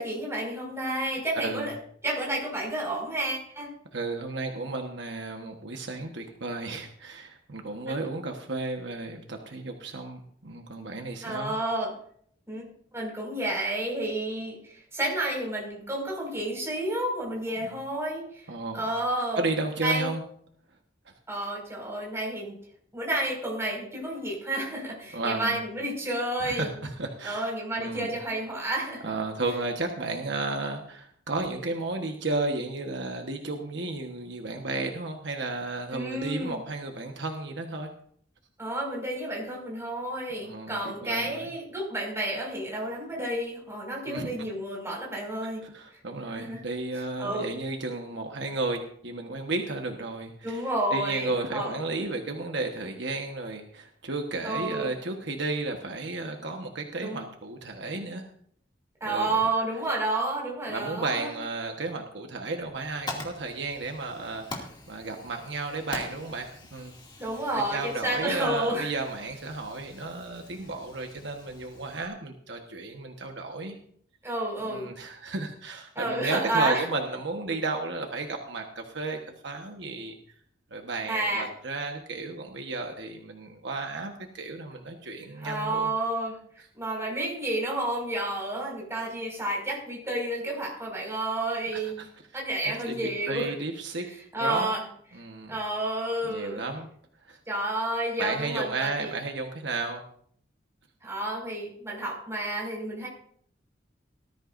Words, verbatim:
Chuyện với bạn ngày hôm nay, chắc này bữa Ừ, chắc bữa nay của bạn cứ ổn ha? ừ, hôm nay của mình là một buổi sáng tuyệt vời. Mình cũng mới uống cà phê về tập thể dục xong. Ừm, còn bạn thì sao? Ờ, ừm, mình cũng vậy, thì sáng nay thì mình cũng có công chuyện xíu rồi mình về thôi. Ồ, có Ờ, đi đâu chơi nay hông? ờ, trời ơi, nay thì bữa nay tuần này chưa có dịp ha, ngày mai Wow! mình mới đi chơi. Trời ơi, ngày mai đi chơi Ừm, cho khuây khỏa. ờ, thường là chắc bạn, a, có những cái mối đi chơi, dạng như là, đi chung với nhiều nhiều bạn bè, đúng hông? Hay là thường là đi với một Ừm. hai người bạn thân gì đó thôi? Ờ, mình đi với bạn thân mình thôi, Ờ, tuyệt còn vời cái vậy. group bạn bè á thì lâu lắm mới đi, hồi đó chứ đi nhiều người mệt lắm bạn ơi. Đúng rồi, đi, ơ, dạng Ừ. như chừng một hai người gì mình quen biết thôi được rồi. Đúng Đi nhiều rồi, người phải ờ. quản lý về cái vấn đề thời gian, rồi chưa kể, ơ, Ừ. trước khi đi là phải, ơ, có một cái kế hoạch Đúng. cụ thể nữa. Ừ. Ờ, đúng rồi đó, đúng rồi Mà muốn đó. bàn, ờ, kế hoạch cụ thể đâu phải ai cũng có thời gian để mà, ờ, mà gặp mặt nhau để bàn, đúng hông bạn? Ừm, Đúng để rồi, trao chính xác đổi, ơ, luôn. bây giờ mạng xã hội thì nó tiến bộ rồi, cho nên mình dùng qua app mình trò chuyện, mình trao đổi. Ừ, Ừm, ừ. rồi mình Ừ, nhớ cái thời à. của mình là muốn đi đâu đó là phải gặp mặt cà phê, cà pháo gì, rồi bàn À. vạch ra cái kiểu, còn bây giờ thì mình qua app cái kiểu là mình nói chuyện nhanh luôn. Ờ, mà bạn biết gì nữa hông? Giờ á người ta chỉ xài ChatGPT lên kế hoạch thôi bạn ơi, nó nhẹ hơn nhiều. ChatGPT, DeepSeek, Grok, Ờ, ừm, nhiều ừ. lắm. Trời ơi, giờ Bạn tụi hay dùng mình mà ai? Bạn chỉ hay dùng cái nào? Ờ, thì mình học mà thì mình hay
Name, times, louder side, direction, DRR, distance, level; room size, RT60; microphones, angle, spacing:
voice 1, 0.0-1.8 2.0-3.7 11.2-12.0 12.5-12.6 12.9-18.5 18.7-19.5 19.8-20.1 21.3-22.6 22.9-26.7 27.2-29.1 35.9-36.6 38.6-45.7 46.4-46.6 47.2-47.5 50.4-51.7 54.4-54.9 57.0-57.2 59.0-61.3 67.2-68.9 74.2-74.9 76.0-76.9 81.1-81.5 85.4-86.4 86.7-92.0 92.3-93.5 94.0-94.8 95.5-96.6 97.5-99.1 101.0-103.1, right 1 dB, 15° right, -2 dB, 5.5 m, -30 dB
voice 2, 1.4-1.7 3.9-11.5 17.5-17.8 18.5-18.9 19.4-20.2 25.1-25.6 26.4-27.5 27.8-28.1 29.0-37.9 40.4-41.5 44.1-44.4 45.6-58.3 59.0-59.3 60.7-67.0 67.7-73.8 74.6-80.1 80.7-85.9 91.7-92.4 92.9-94.1 94.4-94.7 95.1-95.5 96.2-96.9 97.3-97.4 98.2-100.0, right 3 dB, 65° right, 3 dB, 1.3 m, -33 dB
Fire, 62.6-72.1, left 2 dB, 25° left, 2.5 m, -44 dB
19.0 x 13.0 x 2.6 m, 0.62 s
head